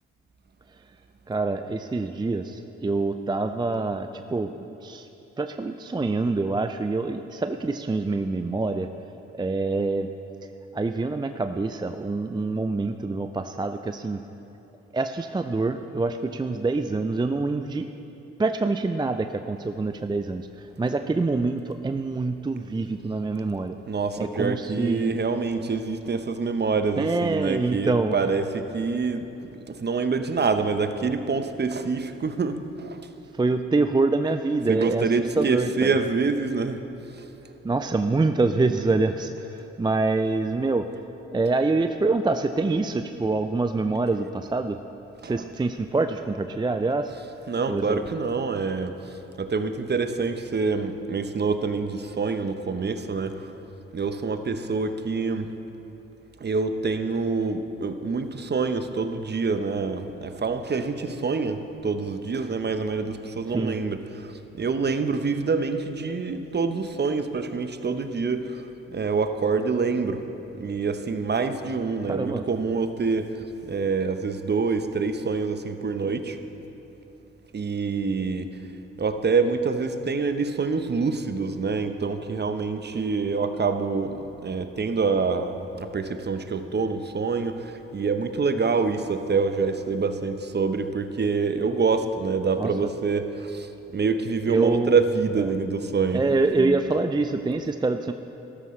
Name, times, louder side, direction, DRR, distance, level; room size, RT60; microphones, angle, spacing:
voice 1, 1.3-5.1 5.4-8.9 9.4-10.1 10.7-14.2 14.9-17.9 18.4-20.5 20.8-23.7 24.2-25.2 26.9-28.3 33.4-35.1 35.4-35.9 37.6-40.9 41.3-44.8 45.2-47.1 47.7-48.0 63.5-63.8 72.1-72.5 92.6-92.7 94.5-95.0 96.1-98.1, right 3 dB, 15° right, 8 dB, 0.5 m, -25 dB
voice 2, 23.9-33.0 34.7-36.8 37.1-37.2 45.2-45.4 47.5-53.5 53.9-55.5 56.4-68.7 68.9-70.2 70.5-76.4 77.5-78.5 79.0-96.2, right 4 dB, 35° right, 9 dB, 0.9 m, -26 dB
13.5 x 13.0 x 3.2 m, 3.0 s
hypercardioid pair, 45°, 29 cm